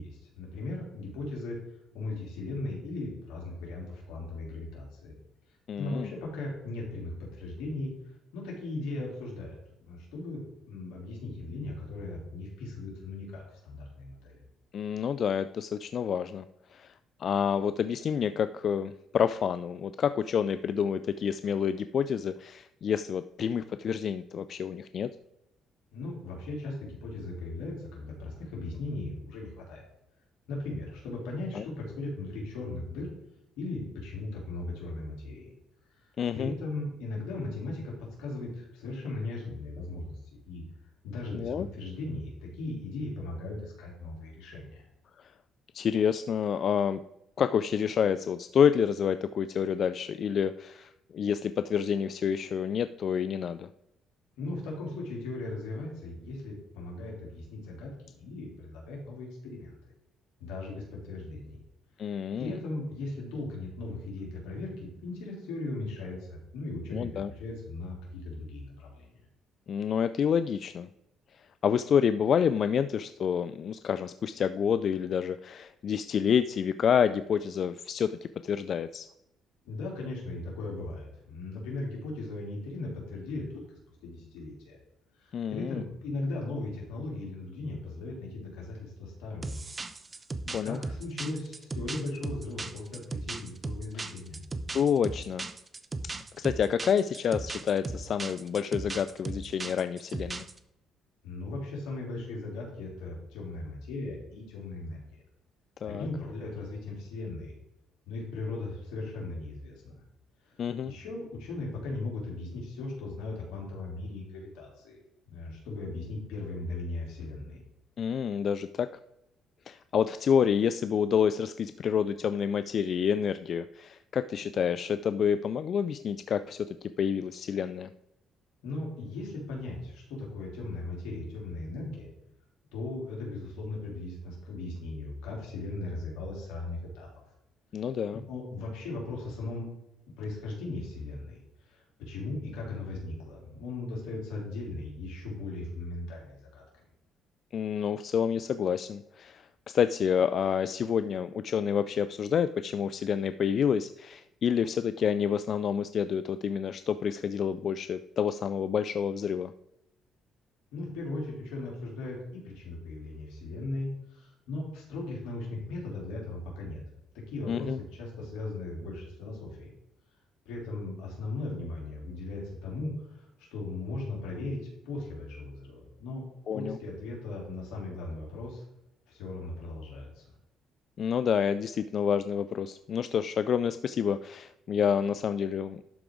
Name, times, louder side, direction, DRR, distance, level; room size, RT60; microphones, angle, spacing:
voice 1, 0.0-1.6 1.9-5.1 5.8-7.9 8.3-14.4 25.9-29.8 30.5-33.1 33.6-35.5 36.3-40.2 40.5-40.6 41.0-44.7 54.4-59.8 60.4-61.6 62.0-69.1 79.6-83.7 84.0-84.8 85.2-89.7 90.4-94.4 101.2-105.2 105.8-107.5 108.1-110.0 110.4-115.0 115.3-117.6 128.6-132.1 132.7-137.1 138.3-139.7 140.2-146.6 160.7-166.8 167.1-169.7 170.4-176.2 176.5-178.6 179.1-180.2, left 2 dB, 90° left, -2 dB, 3.3 m, -38 dB
voice 2, 5.7-6.1 14.7-16.4 16.7-16.9 17.2-25.1 31.5-31.7 36.2-36.5 41.3-41.7 45.2-45.3 45.7-47.0 47.4-53.7 62.0-62.6 66.9-67.3 69.7-70.9 71.3-79.1 85.3-85.8 90.5-90.8 93.9-94.0 94.7-95.5 96.4-100.5 105.8-106.1 110.6-110.9 118.0-118.9 119.7-127.9 137.7-138.2 147.5-159.5 167.5-167.8 176.5-176.8 181.0-185.8, left 7 dB, 55° left, 12 dB, 0.3 m, -28 dB
sound 1, 89.4-100.6, right 3 dB, 25° right, 0.7 m, -37 dB
12.0 x 4.7 x 3.8 m, 0.85 s
cardioid pair, 80°, 0 cm